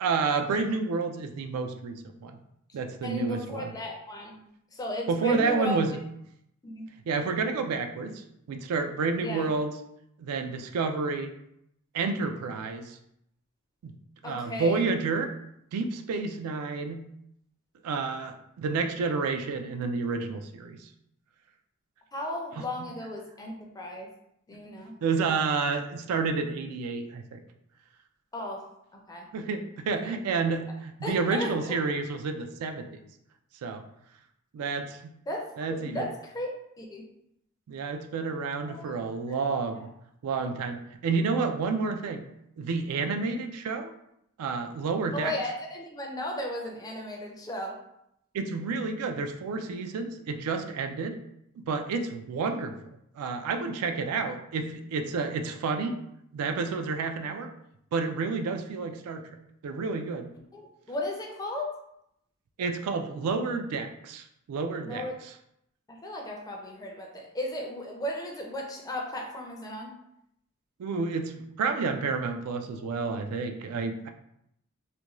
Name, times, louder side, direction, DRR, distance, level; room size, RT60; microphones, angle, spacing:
voice 1, 0.0-2.4 2.7-3.7 5.1-6.0 7.1-9.7 10.2-11.3 11.9-13.0 13.8-13.9 14.2-15.3 15.7-17.0 17.8-20.9 22.6-22.7 25.0-27.4 29.3-33.0 33.6-33.8 34.5-35.1 35.6-36.1 37.7-39.8 40.2-42.2 42.6-43.9 44.4-45.3 48.3-51.2 51.7-52.8 53.2-56.0 56.3-57.5 57.9-59.3 59.6-60.3 62.6-65.4 70.8-74.1, right 4 dB, 80° right, 6 dB, 0.3 m, -30 dB
voice 2, 3.0-4.4 4.7-5.8 6.6-6.9 9.2-9.5 14.2-14.8 22.1-24.1 24.5-24.9 28.3-28.6 28.9-29.3 30.0-30.1 31.0-31.8 35.3-36.5 36.8-37.1 38.7-38.9 45.1-47.8 60.5-61.7 64.8-65.1 65.9-69.9, left 1 dB, 15° left, 1 dB, 0.4 m, -35 dB
2.5 x 2.2 x 2.9 m, 0.77 s
head